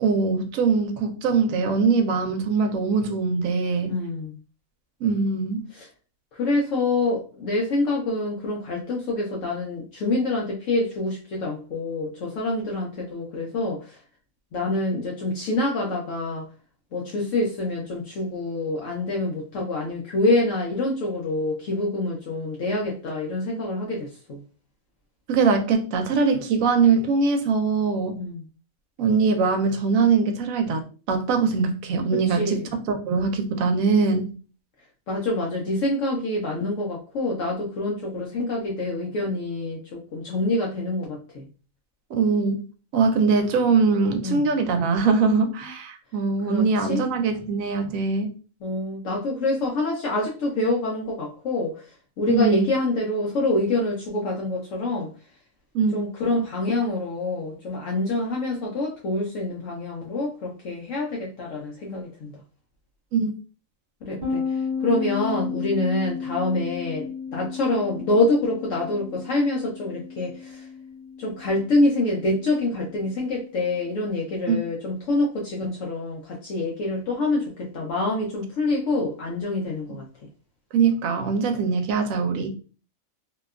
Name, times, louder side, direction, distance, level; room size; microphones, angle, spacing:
voice 1, 0.0-3.9 5.0-5.6 25.3-28.2 29.0-34.3 42.1-42.6 42.9-48.4 52.3-52.7 55.7-55.9 63.1-63.3 74.5-74.6 80.7-82.5, right 4 dB, 75° right, 0.9 m, -22 dB
voice 2, 3.9-4.4 5.7-5.9 6.3-14.0 14.5-16.5 16.9-24.4 28.2-28.4 32.3-32.7 35.1-41.5 44.2-44.5 46.5-47.0 48.6-55.1 55.9-62.3 64.0-70.7 71.2-80.1, left 2 dB, 70° left, 0.9 m, -26 dB
sound 1, 64.2-73.7, left 5 dB, 35° right, 1.3 m, -34 dB
2.7 x 2.2 x 2.3 m
omnidirectional pair, 1.5 m